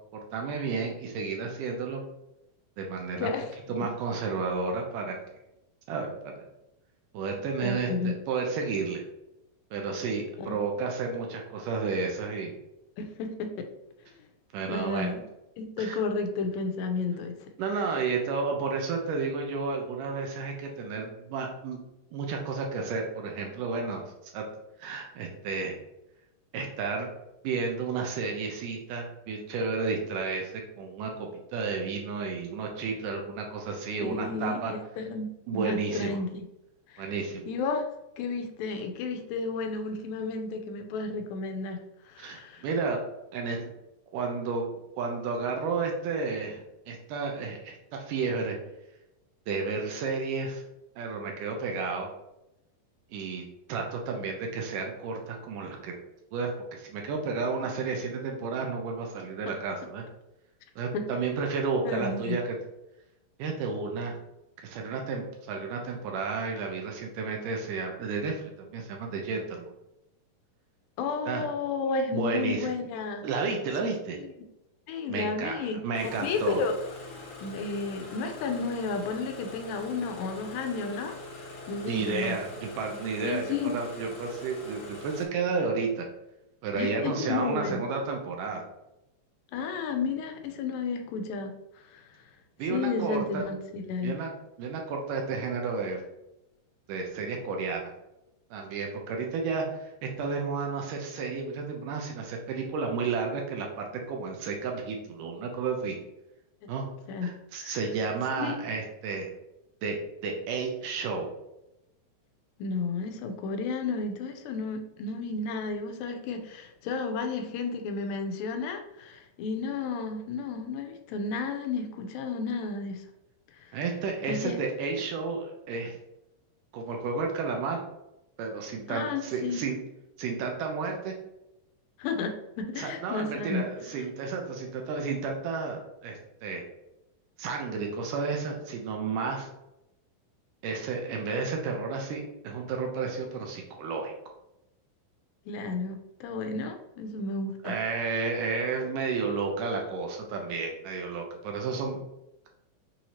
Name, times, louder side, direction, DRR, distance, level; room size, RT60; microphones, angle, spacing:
voice 1, 0.1-2.0 2.8-3.3 3.7-5.2 5.9-6.4 7.1-9.0 9.7-12.6 14.5-15.1 15.8-16.0 17.6-21.8 22.1-24.0 24.3-24.4 24.8-25.8 26.5-27.1 27.4-34.7 35.5-36.2 37.0-37.5 42.2-43.0 43.3-43.7 44.1-48.6 49.5-50.6 51.0-52.1 53.1-55.9 56.3-60.0 60.8-62.6 63.4-64.2 64.6-69.7 71.3-71.4 72.1-72.7 73.2-74.2 75.1-76.6 81.8-86.0 86.6-88.6 92.6-93.5 94.0-94.3 94.6-96.0 96.9-97.9 98.5-106.0 106.7-106.8 107.2-109.3 109.8-111.3 123.7-126.0 126.7-127.9 128.4-129.8 130.2-131.1 132.8-136.6 137.4-139.5 140.6-144.1 147.6-152.0, right 4 dB, 75° right, 2 dB, 2.1 m, -32 dB
voice 2, 7.6-8.1 10.4-10.6 13.0-13.7 14.7-15.2 15.6-17.3 34.0-36.5 36.9-37.1 37.5-37.9 38.2-42.6 60.9-61.1 61.8-62.4 71.0-73.3 73.8-73.9 74.9-76.7 77.4-81.2 81.7-82.4 83.2-83.7 86.7-87.8 89.5-92.1 92.7-94.1 106.6-106.7 107.1-107.3 107.6-107.8 108.4-108.6 112.6-123.1 123.6-123.8 124.3-124.6 128.9-129.6 132.0-133.9 145.5-147.7, left 4 dB, 85° left, 6 dB, 2.3 m, -32 dB
Engine starting, 75.9-85.3, left 2 dB, 60° left, 2.1 m, -43 dB
6.3 x 2.7 x 2.9 m, 0.89 s
omnidirectional pair, 4.0 m